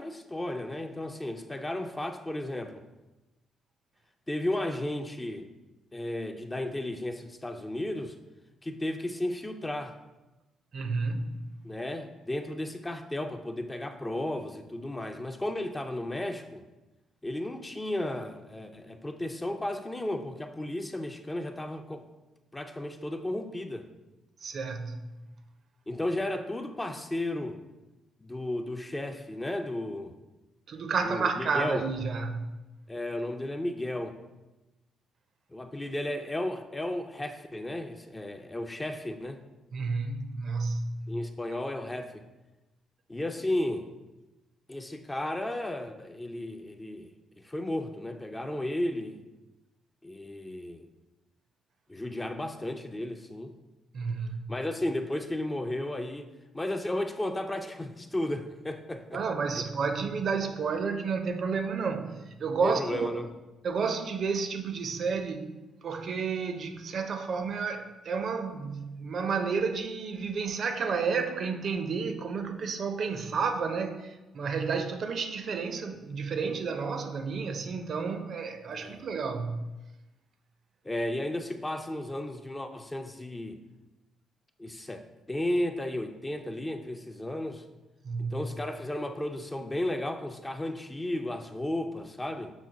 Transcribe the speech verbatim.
a história, né? Então, assim, eles pegaram fatos, por exemplo, teve um agente é, de, da inteligência dos Estados Unidos que teve que se infiltrar, uhum. né, dentro desse cartel para poder pegar provas e tudo mais. Mas como ele estava no México, ele não tinha é, é, proteção quase que nenhuma, porque a polícia mexicana já estava praticamente toda corrompida. Certo. Então já era tudo parceiro do, do chefe, né? Do, tudo carta do marcada aí já. É, o nome dele é Miguel. O apelido dele é El, El Jefe, né? É, é o chefe, né? Uhum. Nossa. Em espanhol é o Jefe. E assim, esse cara, ele, ele, ele foi morto, né? Pegaram ele e judiaram bastante dele, assim. Uhum. Mas assim, depois que ele morreu aí... Mas assim, eu vou te contar praticamente tudo. Não, mas pode me dar spoiler que não tem problema não. Eu gosto, não tem problema, não. Eu gosto de ver esse tipo de série porque, de certa forma, é uma, uma maneira de vivenciar aquela época, entender como é que o pessoal pensava, né? Uma realidade totalmente diferente, diferente da nossa, da minha, assim. Então, é, eu acho muito legal. É, e ainda se passa nos anos de mil novecentos e setenta e oitenta ali, entre esses anos. Então os caras fizeram uma produção bem legal com os carros antigos, as roupas, sabe?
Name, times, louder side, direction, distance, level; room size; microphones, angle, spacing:
voice 1, 0.0-2.8 4.3-5.5 5.9-8.2 8.6-10.0 11.6-16.6 17.2-22.0 22.5-23.9 25.9-27.6 28.2-30.1 31.0-31.9 32.9-34.2 35.5-39.4 41.1-42.2 43.1-43.9 44.7-47.1 47.4-49.2 50.0-50.9 51.9-53.5 54.5-56.3 56.5-59.2 59.6-59.7 62.6-63.3 78.7-79.0 80.8-83.6 84.6-85.0 85.3-87.6 88.2-92.5, left 1 dB, 15° left, 0.3 m, -34 dB
voice 2, 10.7-11.5 24.4-25.0 30.7-32.6 39.7-41.1 53.9-54.5 59.1-63.1 63.6-65.5 65.8-79.7 88.0-88.5, right 5 dB, 55° right, 0.4 m, -31 dB
6.0 x 2.1 x 3.8 m
cardioid pair, 90°, 0 cm